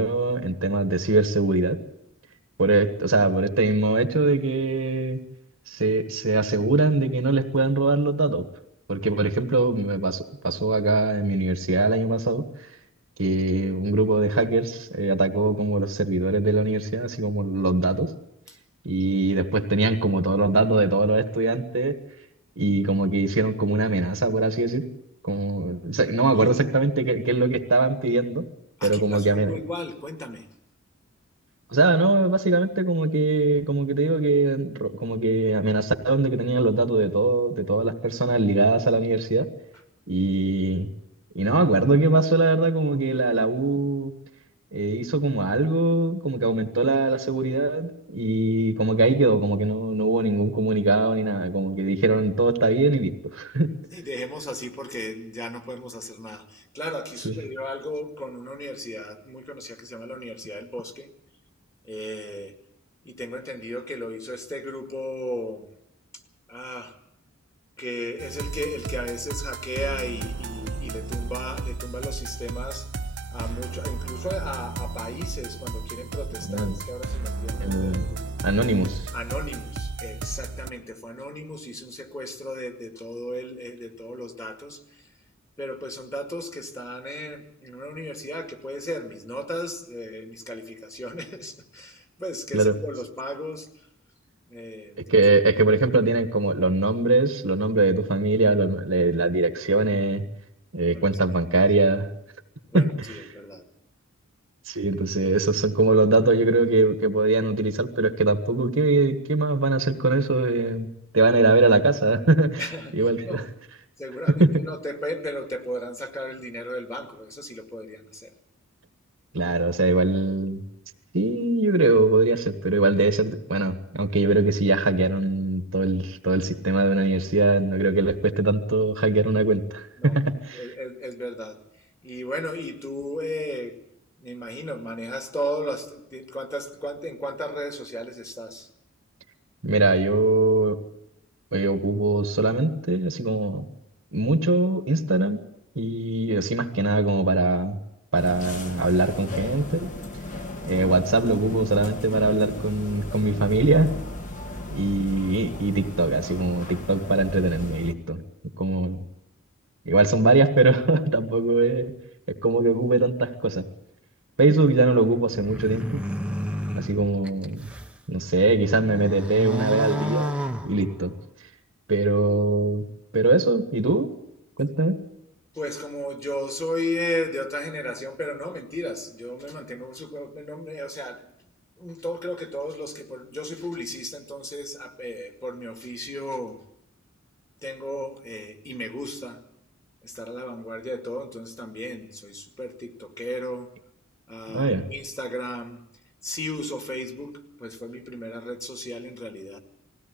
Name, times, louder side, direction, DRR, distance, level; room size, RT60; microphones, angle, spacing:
voice 1, 0.0-1.8 2.6-5.2 5.7-8.4 8.9-12.4 13.2-18.1 18.8-22.0 22.6-24.9 25.2-28.5 28.8-29.5 31.7-39.5 40.1-40.9 41.3-44.1 44.7-53.7 57.2-57.3 76.5-76.8 77.6-78.1 78.4-79.1 92.5-92.7 95.1-100.2 100.7-102.1 102.7-103.2 104.7-110.9 111.1-112.6 113.0-113.4 114.3-114.6 119.3-120.6 121.1-130.7 139.6-140.8 141.5-143.7 144.1-145.4 145.7-147.8 148.1-149.9 150.7-154.0 154.7-158.2 158.6-159.0 159.8-161.9 162.3-163.6 164.4-166.1 166.7-167.7 168.1-170.3 170.6-171.1 171.9-172.8 173.1-174.1 174.6-175.0 194.5-194.8, right 2 dB, 70° right, 9 dB, 1.6 m, -22 dB
voice 2, 28.8-30.5 53.9-61.1 61.8-62.5 63.0-65.7 66.5-67.0 67.8-72.9 73.3-78.2 79.1-85.1 85.6-93.7 94.5-95.1 100.9-101.1 102.7-103.6 112.6-113.5 114.0-118.3 130.0-130.2 130.5-131.6 132.0-133.8 134.2-138.7 175.5-181.3 181.8-186.6 187.6-189.4 190.0-193.7 194.3-195.8 196.2-199.6, equal, 15° left, 5 dB, 2.0 m, -34 dB
sound 1, 68.2-80.7, right 3 dB, 55° right, 0.7 m, -33 dB
sound 2, 148.2-157.9, left 1 dB, 40° left, 1.8 m, -36 dB
sound 3, 165.3-168.0 168.4-171.3, equal, 5° right, 0.9 m, -31 dB
20.0 x 16.5 x 8.5 m, 0.81 s
head